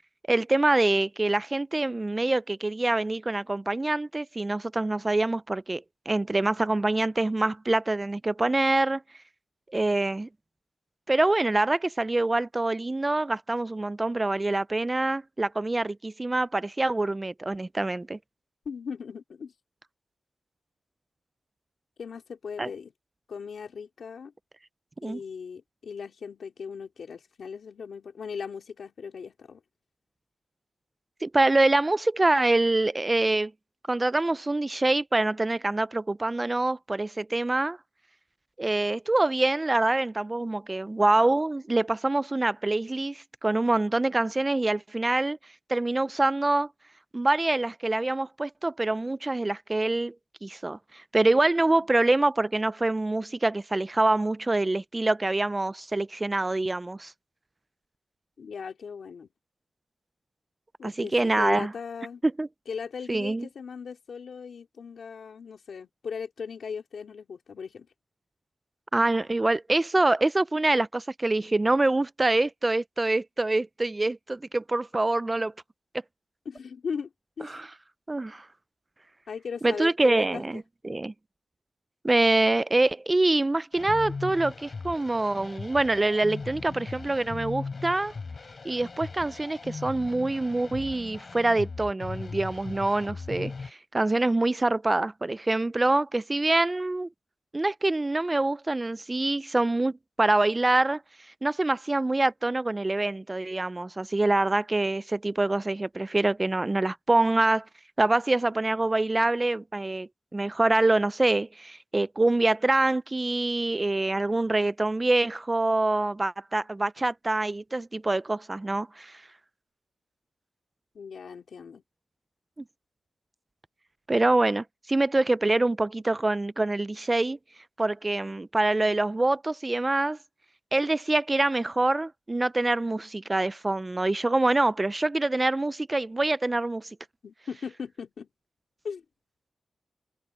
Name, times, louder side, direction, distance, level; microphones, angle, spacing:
voice 1, 0.3-9.0 9.7-10.3 11.1-18.2 22.6-22.7 25.0-25.2 31.2-33.5 33.9-37.8 38.6-45.4 45.7-46.7 47.1-50.1 50.4-57.1 60.8-61.7 62.2-62.5 63.1-63.5 68.9-75.5 77.5-77.7 78.1-78.5 79.6-81.1 82.0-88.1 88.6-97.1 97.5-101.0 101.4-107.7 108.0-119.2 124.1-127.4 127.8-130.2 130.7-136.9, right 2 dB, 20° right, 0.3 m, -25 dB
voice 2, 18.6-19.5 22.0-22.9 23.3-24.3 25.0-29.6 58.4-59.3 60.8-62.2 62.7-67.9 76.4-77.1 77.4-77.6 79.3-80.6 120.9-121.8 137.2-138.3 138.8-139.0, left 6 dB, 80° left, 3.1 m, -38 dB
sound 1, 83.7-93.7, left 4 dB, 45° left, 7.5 m, -39 dB
wide cardioid pair, 165°, 0 cm